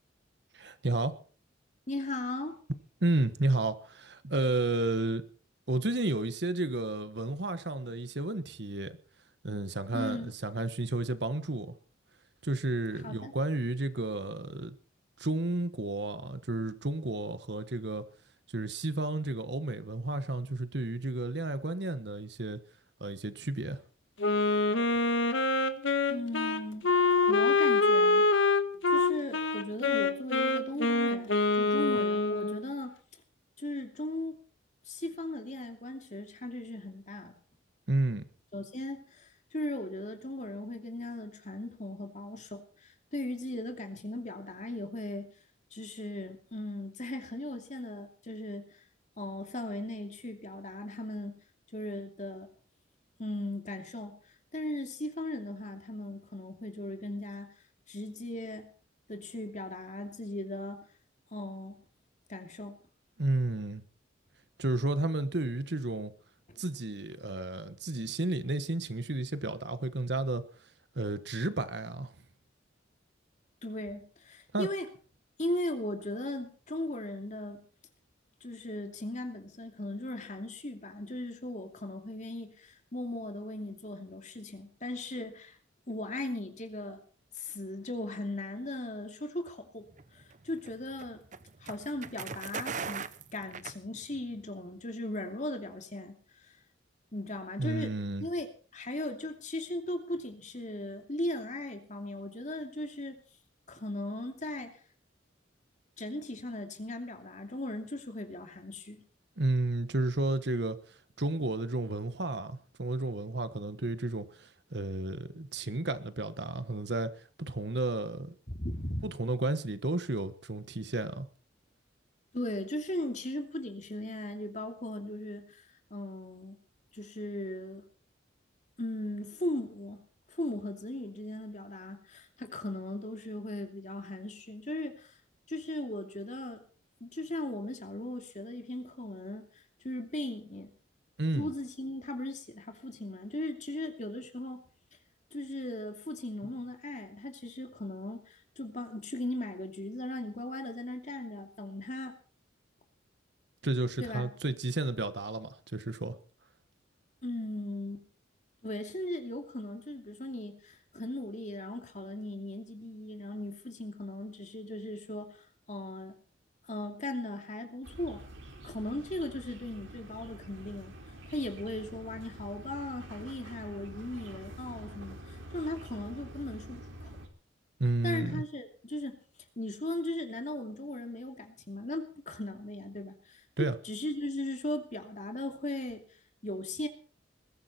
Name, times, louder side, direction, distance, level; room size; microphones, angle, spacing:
voice 1, 0.5-1.1 3.0-5.2 5.7-9.0 9.4-11.7 12.4-14.7 15.2-18.0 18.5-22.6 23.0-23.8 37.9-38.3 63.2-63.8 64.6-66.1 66.6-70.4 70.9-72.1 74.5-74.7 97.6-98.3 109.4-110.8 111.2-117.1 117.4-118.3 119.0-121.3 141.2-141.5 153.6-156.2 177.8-178.4 183.6-183.8, right 2 dB, 60° right, 1.3 m, -32 dB
voice 2, 1.9-2.6 9.9-10.3 13.0-13.3 26.1-26.9 27.3-28.5 28.9-32.9 33.6-34.4 34.8-37.4 38.5-45.3 45.7-48.8 49.2-51.4 51.7-52.5 53.2-54.1 54.5-57.5 57.9-58.7 59.1-60.8 61.3-61.8 62.3-62.7 66.5-66.6 73.6-74.9 75.4-77.6 78.4-85.6 85.9-87.0 87.3-91.2 91.6-96.6 97.1-103.2 103.7-104.8 106.0-109.0 118.5-119.1 122.3-126.6 126.9-127.8 128.8-130.0 130.3-135.2 135.5-136.6 137.0-139.5 139.8-140.7 141.3-144.6 145.3-152.2 154.0-154.3 157.2-158.0 158.6-166.2 166.6-168.2 168.6-170.9 171.3-177.1 178.0-179.2 179.6-186.0 186.4-186.9, left 1 dB, 40° left, 2.7 m, -38 dB
Wind instrument woodwind instrument, 24.2-32.6, left 3 dB, 90° left, 1.5 m, -26 dB
Footsteps Gravel Running-Stop, 89.9-94.4, right 5 dB, 40° right, 0.9 m, -40 dB
sound 1, 167.8-177.3, equal, 90° right, 4.0 m, -47 dB
21.0 x 13.5 x 4.4 m
head